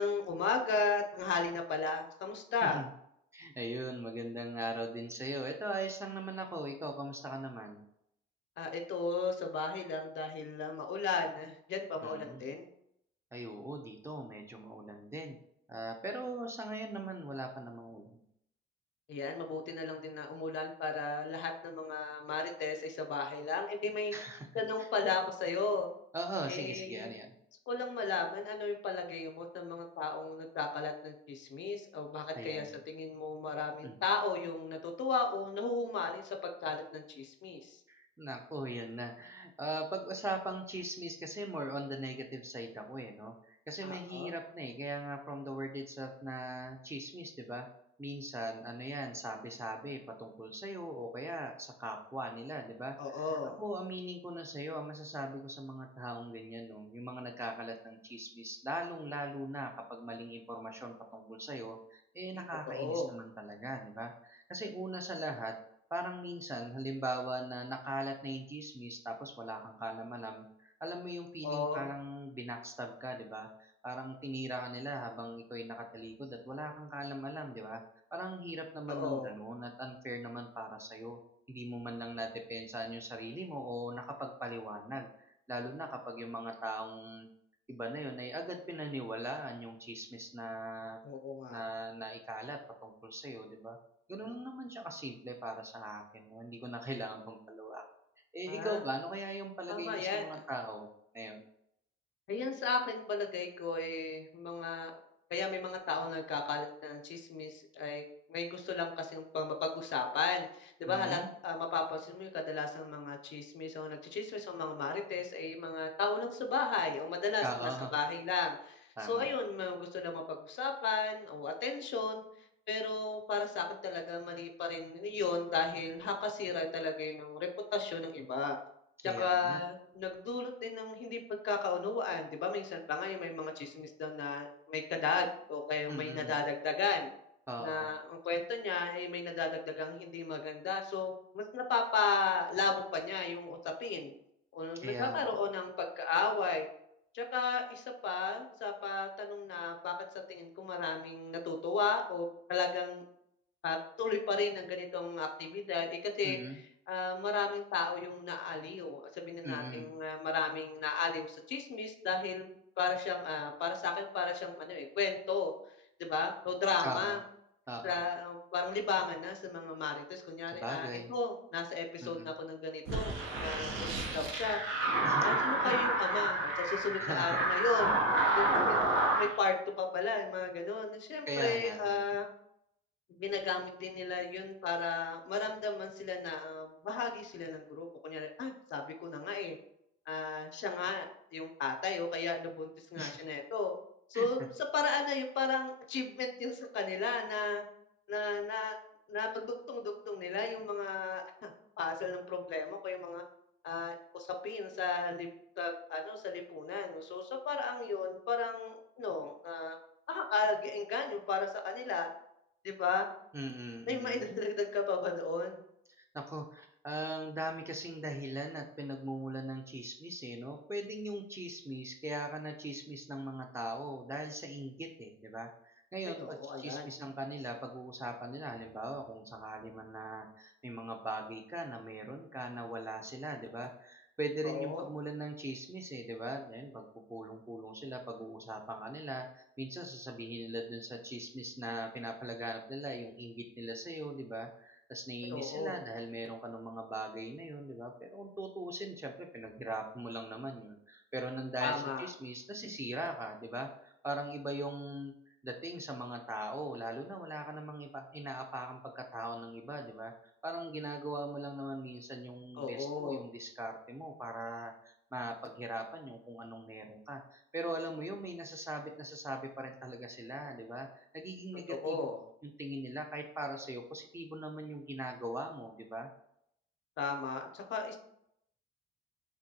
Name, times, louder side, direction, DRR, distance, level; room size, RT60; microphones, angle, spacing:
voice 1, 0.0-2.8 8.6-12.7 19.1-24.1 24.5-25.9 26.5-27.1 27.7-37.8 43.8-44.3 53.0-53.6 62.7-63.1 71.4-71.9 78.9-79.3 91.0-91.6 98.5-98.8 99.7-100.4 102.3-104.9 105.3-108.0 108.3-122.2 122.7-128.6 129.0-137.1 137.6-144.1 144.5-146.7 147.1-153.0 153.6-156.6 156.9-165.5 166.0-167.2 167.8-174.6 175.2-177.9 178.3-178.8 179.1-182.3 183.1-189.6 190.1-193.7 194.1-197.6 198.1-198.8 199.1-201.5 201.8-203.2 203.6-205.3 205.6-209.8 210.1-212.1 212.6-213.1 213.9-215.6 226.1-226.9 234.4-234.8 245.3-245.8 251.6-252.1 262.6-263.2 271.7-272.2 277.0-278.0, left 4 dB, 70° left, 4 dB, 0.5 m, -35 dB
voice 2, 3.3-7.9 12.0-12.5 13.3-15.4 15.7-18.2 24.1-24.5 24.8-24.9 26.1-27.4 32.3-32.8 33.8-34.0 37.9-47.7 48.0-65.6 65.9-77.8 78.1-81.2 81.5-87.3 87.7-91.0 91.5-93.8 94.1-97.8 98.3-100.9 101.1-101.4 110.9-111.3 117.4-117.9 119.0-119.3 129.0-129.6 135.9-136.3 137.5-137.9 144.7-145.3 156.2-156.6 159.4-159.9 166.8-167.2 167.7-168.0 170.5-171.1 172.0-172.3 175.0-175.3 175.6-175.8 177.0-177.4 181.3-182.1 193.0-193.2 194.1-194.3 213.3-214.2 216.1-236.8 237.1-255.1 255.4-260.1 260.4-272.1 272.4-276.1, right 1 dB, 15° right, 3 dB, 0.4 m, -41 dB
sound 1, 172.9-179.3, right 2 dB, 80° right, 0.6 m, -30 dB
3.5 x 2.2 x 2.7 m, 0.73 s
cardioid pair, 90°, 20 cm